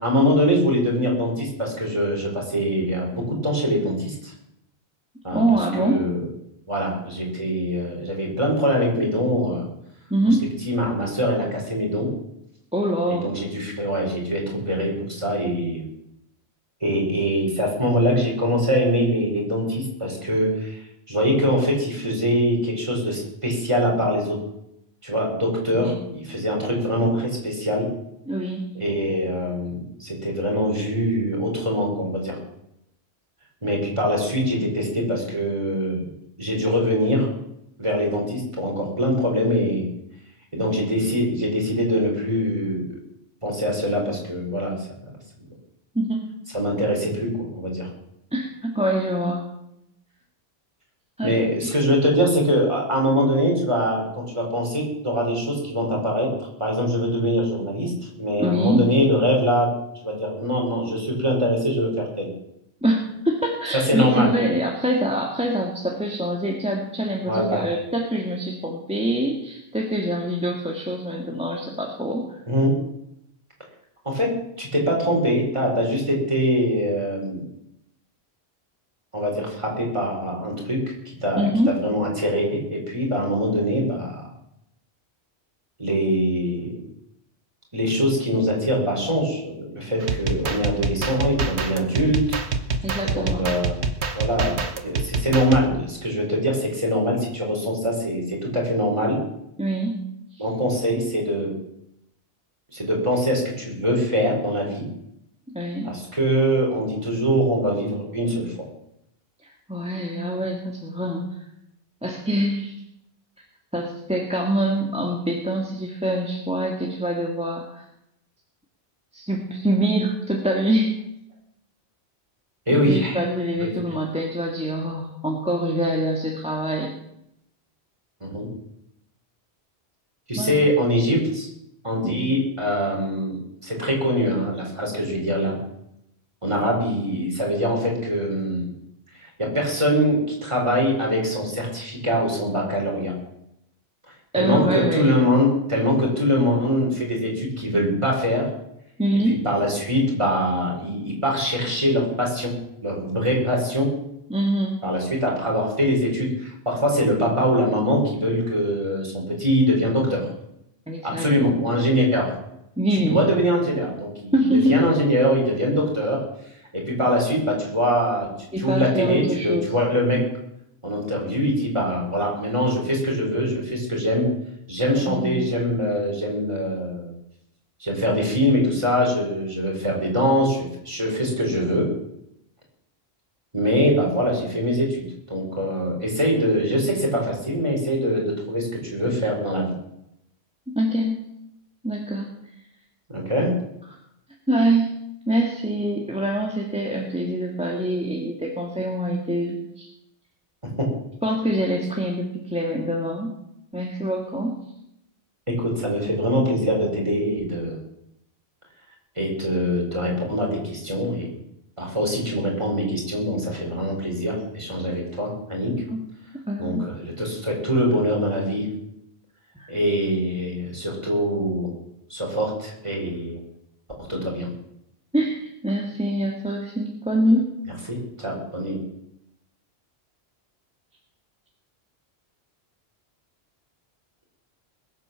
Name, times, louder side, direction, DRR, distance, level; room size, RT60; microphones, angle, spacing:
voice 1, 0.0-4.3 5.2-5.4 5.8-6.3 6.7-9.6 10.6-12.1 13.1-15.9 16.8-20.8 21.1-24.4 25.0-27.9 28.8-32.4 33.6-36.1 36.4-37.3 37.8-39.9 40.5-42.9 43.4-44.9 46.5-47.9 51.2-56.3 56.6-59.7 60.0-62.3 63.7-64.3 67.3-67.7 72.5-72.7 74.0-74.3 74.6-77.4 79.1-80.9 81.2-84.3 85.8-86.9 87.7-92.4 93.1-93.8 94.1-99.2 100.4-101.5 102.7-104.8 105.8-108.7 122.7-123.2 123.6-123.7 128.2-128.5 130.3-131.5 131.8-135.6 136.4-138.7 139.2-143.1 144.3-148.5 149.3-152.5 152.8-153.9 154.8-160.3 161.0-162.3 162.9-166.2 166.7-170.3 170.8-174.3 174.7-177.1 177.8-181.9 183.5-189.7 193.1-193.5 200.8-200.9 205.5-207.8 209.2-211.3 211.8-215.7 216.6-218.7 219.7-221.7 222.1-223.4 224.0-224.5 227.9-228.8, equal, 25° right, -1 dB, 4.8 m, -23 dB
voice 2, 5.3-6.0 10.1-10.5 12.7-13.4 25.7-26.1 28.3-28.8 46.0-46.3 48.3-49.4 51.2-51.4 51.6-51.7 58.4-58.9 62.8-72.4 81.3-81.8 92.8-93.5 99.6-100.0 100.3-100.4 105.5-105.9 109.4-111.3 112.0-112.7 113.7-117.8 119.1-120.9 122.7-126.9 130.4-130.6 132.0-132.3 144.3-145.2 149.0-149.5 154.3-154.9 160.9-161.5 162.8-163.2 164.3-164.8 168.5-169.7 175.0-175.3 190.8-191.2 191.8-192.4 194.5-195.0 195.3-199.9 201.2-203.3 203.7-204.6 215.9-216.0 216.5-216.9 219.6-219.7 225.1-227.6, right 1 dB, 5° right, 0 dB, 2.0 m, -24 dB
sound 1, 90.0-95.7, right 3 dB, 75° right, 1.5 m, -26 dB
21.0 x 8.6 x 7.0 m, 0.80 s
omnidirectional pair, 1.1 m